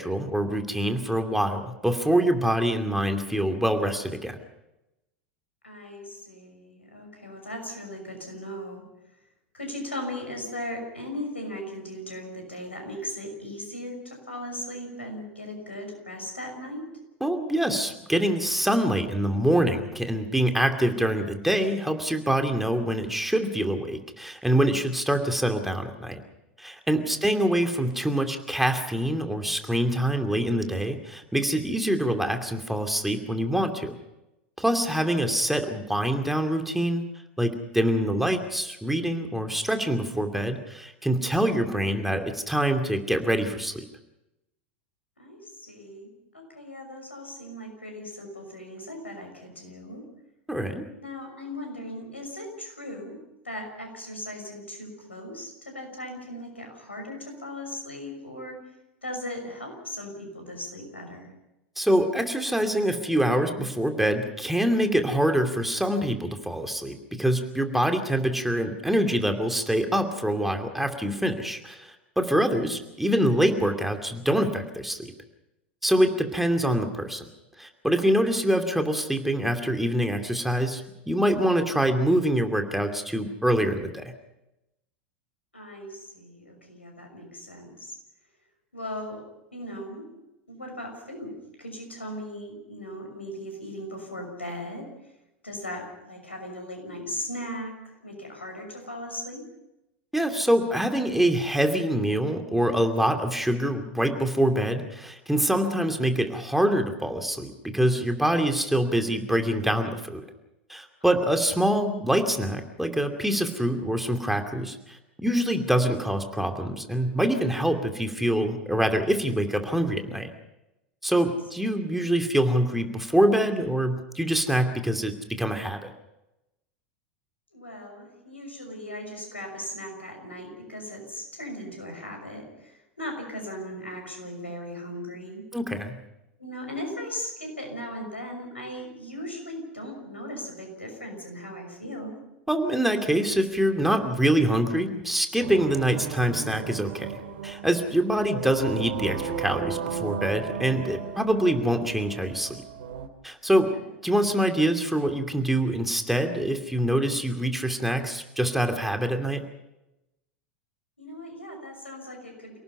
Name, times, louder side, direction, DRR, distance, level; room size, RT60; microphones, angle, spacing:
voice 1, 0.0-4.4 17.2-26.2 26.6-33.9 34.6-37.0 37.4-43.9 50.5-50.9 61.8-75.1 75.8-77.2 77.6-84.1 100.1-110.2 110.7-120.3 121.0-125.9 135.5-136.0 142.5-152.6 153.2-153.7 154.0-159.4, right 1 dB, 5° right, 5 dB, 2.6 m, -25 dB
voice 2, 5.6-8.9 9.5-16.9 27.1-27.6 45.2-50.0 51.0-53.2 53.4-58.6 59.0-61.3 72.7-72.8 85.5-88.0 88.7-89.2 89.5-90.1 90.5-94.9 95.4-99.5 111.0-111.1 121.5-122.1 127.5-135.5 136.4-142.2 153.7-153.9 161.0-162.6, left 1 dB, 90° left, 4 dB, 6.1 m, -38 dB
sound 1, 145.4-153.1, right 7 dB, 65° right, 2.5 m, -35 dB
28.5 x 18.5 x 5.6 m, 0.92 s
figure-of-eight pair, 85°, 6 cm